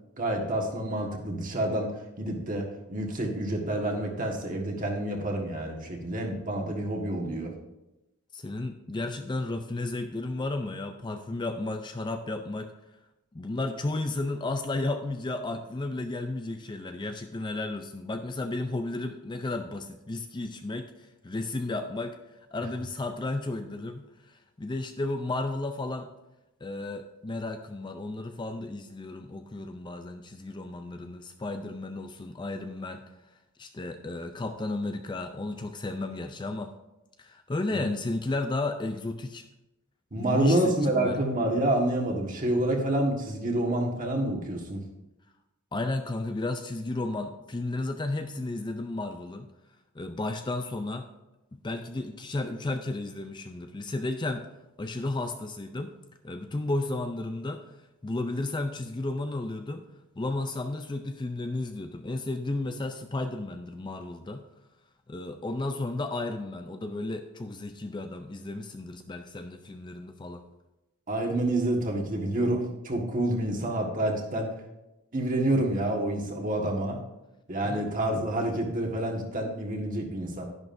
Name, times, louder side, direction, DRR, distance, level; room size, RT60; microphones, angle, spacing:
voice 1, 0.2-1.9 2.2-7.5 37.7-37.8 40.1-44.8 71.1-74.5 75.1-77.0 77.5-80.5, right 1 dB, 40° right, 1 dB, 1.5 m, -28 dB
voice 2, 8.3-12.7 13.3-22.2 22.5-26.1 26.6-33.1 33.6-36.7 37.2-39.4 40.2-41.2 45.7-49.5 49.9-51.1 51.6-54.5 54.8-55.9 56.2-57.6 58.0-59.9 60.2-64.4 65.1-70.4 77.6-77.9, left 2 dB, 20° left, 7 dB, 0.4 m, -33 dB
11.0 x 11.0 x 2.6 m, 0.95 s
head